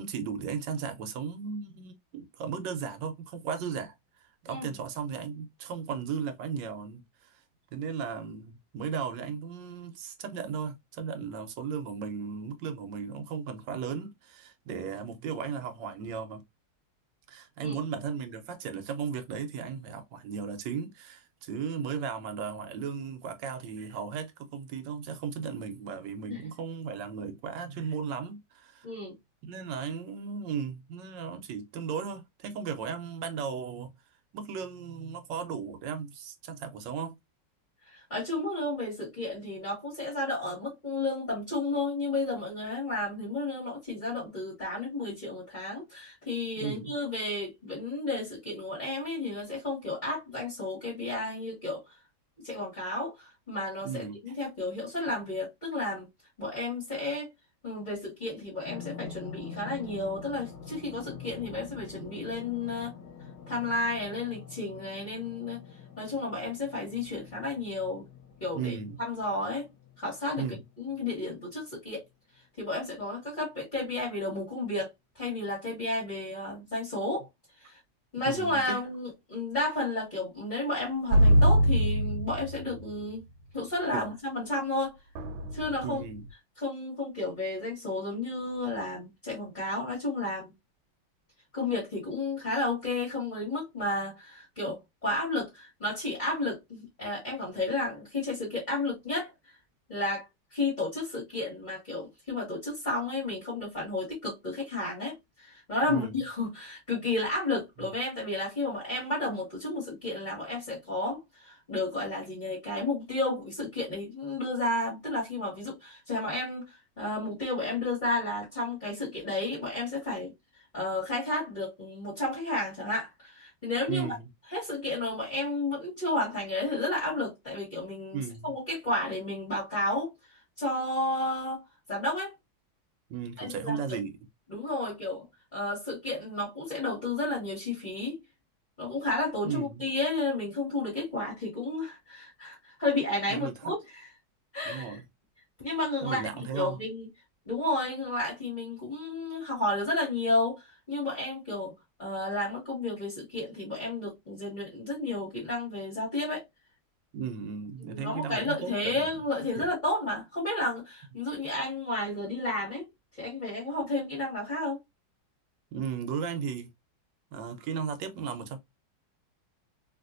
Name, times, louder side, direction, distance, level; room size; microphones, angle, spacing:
voice 1, 0.0-3.9 4.2-7.3 7.7-16.4 17.3-28.9 29.4-33.9 34.3-37.2 46.6-46.9 53.8-54.2 68.5-69.0 70.4-70.6 78.3-78.8 83.9-84.1 85.8-86.3 105.9-106.2 107.8-107.9 123.9-124.3 128.1-128.5 133.1-134.1 139.4-139.8 143.3-143.7 144.7-145.0 146.0-146.8 157.1-159.1 159.6-159.7 165.7-166.7 167.3-168.6, right 6 dB, 70° right, 1.3 m, -36 dB
voice 2, 28.8-29.1 37.8-51.8 52.4-56.1 56.4-57.3 57.6-62.9 63.5-65.6 66.0-68.0 68.4-69.7 70.0-70.4 70.8-72.0 72.6-77.3 77.6-77.8 78.1-83.2 83.5-84.9 85.5-86.0 86.6-90.5 91.5-99.6 99.9-120.3 120.7-124.1 124.5-131.6 131.9-132.3 133.4-133.8 134.5-135.3 135.5-138.2 138.8-144.1 144.5-145.0 145.6-147.1 147.4-151.7 152.0-156.4 157.8-162.9 163.2-164.8, left 2 dB, 25° left, 1.7 m, -32 dB
sound 1, 58.6-71.6 72.0-72.1, left 6 dB, 80° left, 1.5 m, -46 dB
sound 2, 81.1-82.9 85.2-86.1, equal, 90° right, 1.4 m, -23 dB
3.3 x 2.9 x 2.5 m
omnidirectional pair, 2.2 m